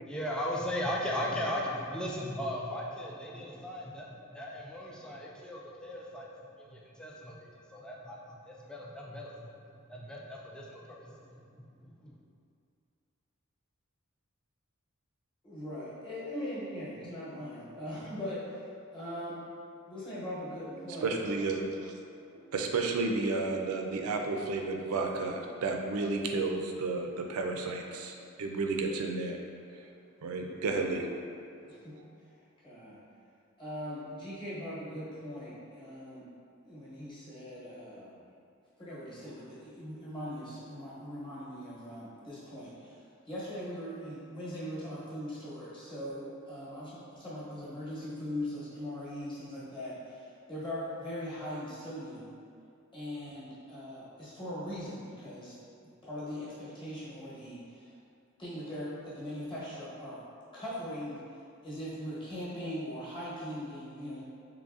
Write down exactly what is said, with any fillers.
Yeah, I would say I can, I can, I can. Listen, uh, my kid, they did a sign that that and moonshine it kills the parasites in your intestinal region. So that I, I, it's med- that's medicine. That's, med- that's medicinal purposes. Right. And, I mean, yeah, he's not lying. Uh, but um, Listening brought up a good point. especially the especially the uh, the, the apple flavored vodka that really kills the the parasites. It really gets in there, right? Go ahead, Lee. God. Um, G K brought up a good point um, when he said, uh, I forget what he said, but the, it reminded me of, remi- reminded me of um, this point. Yesterday we were in Wednesday we were talking about food storage. So um, I, was, I was talking about those emergency foods, those M R Es, things like that. They're very very high in sodium, and uh, it's for a reason because part of the expectation or the thing that they're that the manufacturers are, are covering is if you're camping or hiking and you know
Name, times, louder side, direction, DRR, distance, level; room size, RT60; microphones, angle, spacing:
voice 1, 0.0-12.1, left 1 dB, 5° left, -3 dB, 0.3 m, -38 dB
voice 2, 15.4-19.4 19.9-21.1 31.7-33.0 33.6-36.3 36.6-38.2 38.8-52.3 52.9-55.6 55.8-57.9 58.4-60.2 60.5-61.4 61.6-64.2, equal, 25° left, -10 dB, 1.1 m, -40 dB
voice 3, 20.7-22.0 22.3-29.4 30.2-31.1 31.6-32.0, right 3 dB, 85° right, 2 dB, 0.4 m, -32 dB
3.9 x 3.0 x 2.4 m, 2.4 s
head